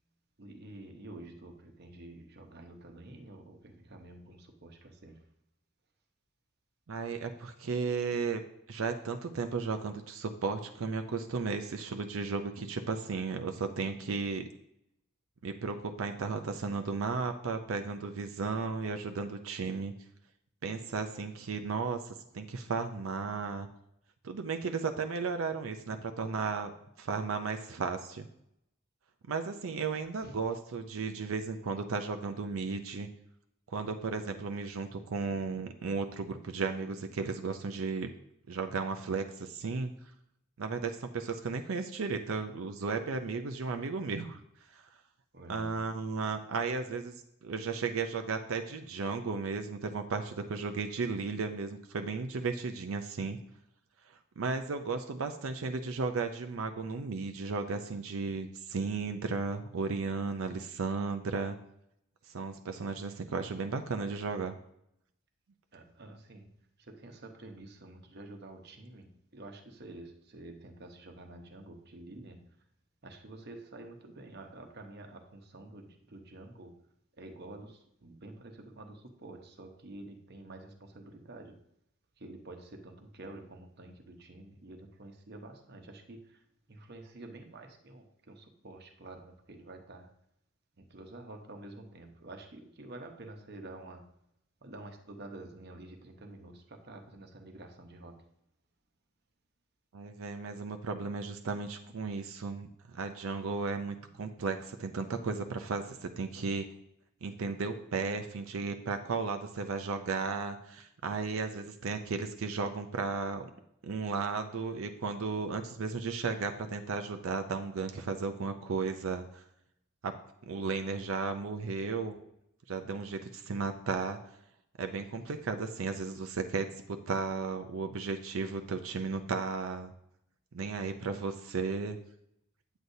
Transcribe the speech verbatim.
E, e hoje tu pretende jogar em outra lane ou, ou vai ficar mesmo como suporte pra sempre? Aí é porque já é tanto tempo jogando de suporte que eu me acostumei a esse estilo de jogo que, tipo assim, eu só tenho que me preocupar em estar rotacionando o mapa, pegando visão e ajudando o time. Pensar assim que, nossa, você tem que farmar. Tudo bem que eles até melhoraram isso, né, pra tornar farmar mais fácil. Mas assim, eu ainda gosto de de vez em quando estar jogando mid. Quando eu, por exemplo, me junto com um outro grupo de amigos e que eles gostam de jogar uma flex assim. Na verdade, são pessoas que eu nem conheço direito. Os web amigos de um amigo meu. Legal. Ah, aí, às vezes, eu já cheguei a jogar até de jungle mesmo. Teve uma partida que eu joguei de Lilia mesmo, que foi bem divertidinha assim. Mas eu gosto bastante ainda de jogar de mago no mid, jogar assim de Syndra, Orianna, Lissandra. São os personagens assim que eu acho bem bacana de jogar. Ah, assim, você tem essa premissa muito de ajudar o time. Eu acho que se você tentasse jogar na jungle de Lilian, acho que você ia sair muito bem. A, a, pra mim, a, a função do, do jungle é igual a do, su- bem parecida com a do suporte, só que ele tem mais responsabilidade. Porque ele pode ser tanto um carry como um tanque do time e ele influencia bastante. Acho que influencia bem mais que um, que um suporte, claro, né? Porque ele vai estar em todas as rotas ao mesmo tempo. Eu acho que, que vale a pena você dar uma, dar uma estudadazinha ali de trinta minutos pra estar fazendo essa migração de rota. Ai, velho, mas o meu problema é justamente com isso. A jungle é muito complexa, tem tanta coisa pra fazer. Você tem que entender o path, de para qual lado você vai jogar. Aí às vezes tem aqueles que jogam pra um lado e quando antes mesmo de chegar pra tentar ajudar, dar um gank, fazer alguma coisa, a- o laner já morreu, já deu um jeito de se matar. É bem complicado assim. Às vezes você quer disputar o objetivo, teu time não tá nem aí pra você.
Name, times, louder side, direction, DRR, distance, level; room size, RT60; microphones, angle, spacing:
voice 1, 0.4-5.3 30.2-30.4 45.3-46.1 65.7-72.7 73.0-76.8 77.1-81.6 82.2-90.1 90.8-94.1 94.6-98.3, right 2 dB, 50° right, 5 dB, 0.9 m, -49 dB
voice 2, 6.9-8.4 8.7-14.5 15.4-19.9 20.6-23.7 24.2-26.7 27.0-28.3 29.3-33.1 33.7-38.1 38.5-39.9 40.6-44.4 44.7-44.9 45.5-53.4 54.4-61.6 62.3-64.5 99.9-106.7 107.2-113.5 113.8-119.4 120.0-120.1 120.5-122.1 122.7-124.2 124.8-129.9 130.5-132.0, right 4 dB, 90° right, 7 dB, 0.5 m, -34 dB
9.1 x 8.0 x 2.7 m, 0.76 s
head